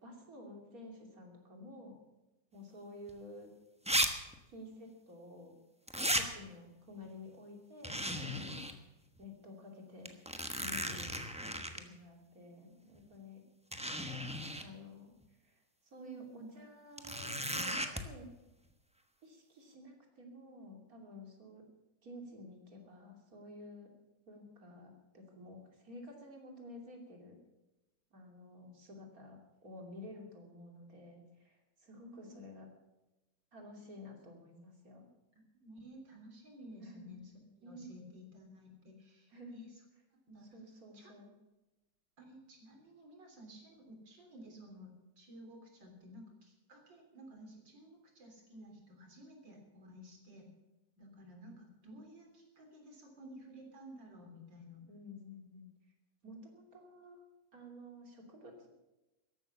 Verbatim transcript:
バスの運転手さんとかももうそういうキーセットを席の隣に置いてネットをかけて見ているっていうのがあって、本当にあのそういうお茶を意識しなくても多分そう現地に行けばそういう文化というかもう生活に本当根付いてるあの姿を見れると思うので、すごくそれが楽しいなと思いますよ。ね、楽しみですね。そういうふうに教えていただいて。えー、そうなんだ。そうそう茶、そう。あれ、ちなみに皆さん趣味、趣味でその中国茶ってなんかきっかけ、なんか私中国茶好きな人初めてお会いして、だからなんかどういうきっかけでそこに触れたんだろうみたいな。うんうんうん。もともとあの植物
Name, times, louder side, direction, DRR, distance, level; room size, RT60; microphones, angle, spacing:
voice 1, 0.0-2.0 2.5-3.5 4.5-5.5 6.1-8.6 9.2-13.4 14.6-15.1 15.4-18.3 19.2-21.6 22.0-23.9 24.3-27.4 28.1-32.7 33.5-35.1 36.8-37.2 37.6-38.0 39.3-39.6 40.4-41.3 54.9-55.7 56.2-57.2 57.5-58.7, left 1 dB, 50° right, 2 dB, 3.4 m, -51 dB
sound 1, 3.1-3.2 3.9-4.1 4.3-4.4 5.9-6.2 7.8-8.7 9.2-9.3 10.0-11.8 12.9-13.0 13.7-14.7 17.0-18.0, equal, 5° right, 0.8 m, -35 dB
voice 2, 16.0-16.6 32.1-32.5 35.6-37.2 37.6-39.7 40.3-40.5 40.9-41.1 42.2-50.5 51.0-54.9, equal, 90° right, 2 dB, 4.1 m, -54 dB
14.0 x 11.5 x 7.1 m, 1.0 s
omnidirectional pair, 1.9 m